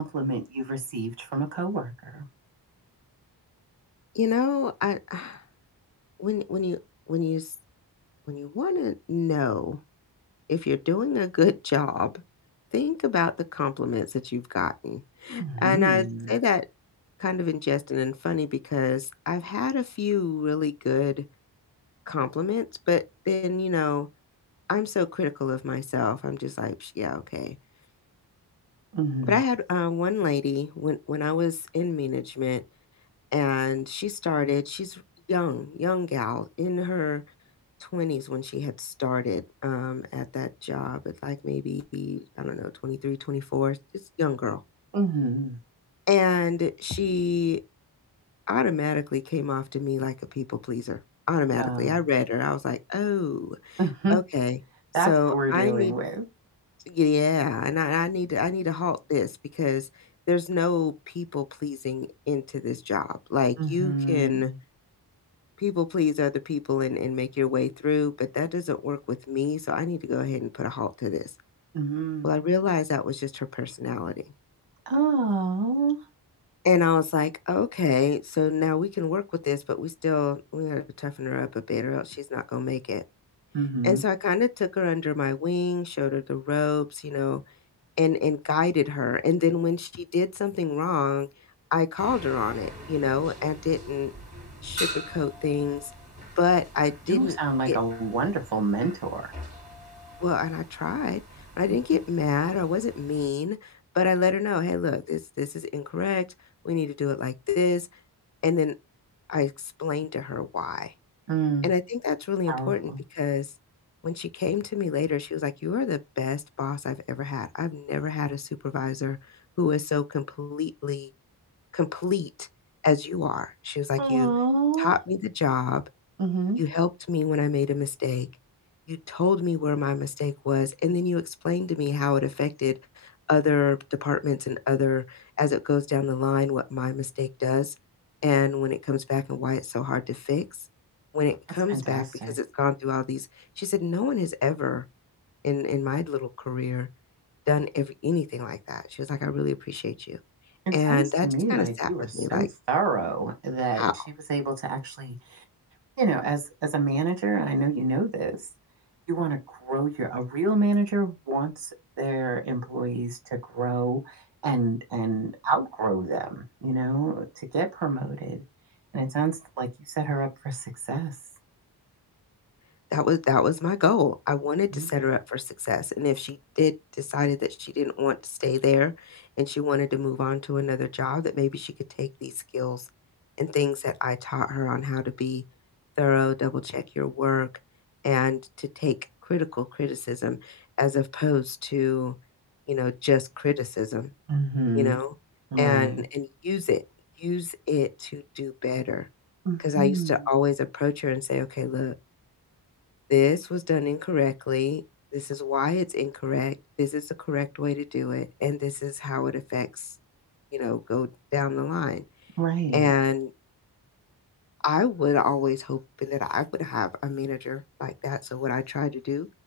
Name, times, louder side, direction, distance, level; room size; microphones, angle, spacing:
voice 1, 0.0-2.2 15.4-16.3 28.9-29.4 44.9-45.6 51.6-52.0 53.8-54.2 54.9-56.2 63.6-64.6 71.7-72.3 74.9-76.0 83.5-84.0 97.1-99.2 101.7-101.8 111.3-111.7 112.5-113.0 124.0-124.9 126.2-126.6 141.7-142.3 150.7-153.8 154.3-155.4 156.0-156.4 156.7-158.4 159.1-161.7 162.0-163.2 163.5-168.4 168.9-171.1 174.7-174.9 194.3-195.0 195.5-196.0 199.4-200.2 212.4-212.9, right 3 dB, 90° right, 1.0 m, -27 dB
voice 2, 4.1-5.4 6.2-6.8 7.1-7.5 8.3-9.8 10.5-12.2 12.7-16.6 17.2-21.2 22.1-24.1 24.7-27.6 29.3-32.6 33.3-35.0 35.3-37.2 37.8-43.8 44.2-44.6 46.1-47.6 48.5-51.0 51.3-53.8 54.1-54.6 55.1-55.9 56.9-59.9 60.3-64.5 65.6-71.3 72.2-74.1 76.6-83.0 83.8-87.4 88.0-91.3 91.7-94.1 94.6-95.8 96.4-97.4 97.7-97.8 100.2-101.2 101.6-106.2 106.6-107.8 108.4-108.7 109.3-109.5 109.8-110.9 111.6-113.5 114.0-119.2 119.6-121.1 121.7-122.5 122.8-124.3 124.8-125.8 126.6-128.3 128.9-137.7 138.2-140.5 141.1-144.8 145.4-146.9 147.5-150.2 150.7-151.9 152.1-152.5 153.7-153.9 172.9-181.7 182.0-182.8 183.4-185.4 186.0-187.5 188.0-189.0 189.2-192.1 192.7-194.1 194.7-195.1 195.6-196.8 197.2-199.1 199.6-201.9 203.1-204.8 205.1-209.7 210.5-212.0 212.7-213.3 214.6-219.3, left 7 dB, 45° left, 0.5 m, -26 dB
sound 1, 92.0-103.3, right 1 dB, 20° right, 2.0 m, -42 dB
4.1 x 2.5 x 4.5 m
wide cardioid pair, 80°, 41 cm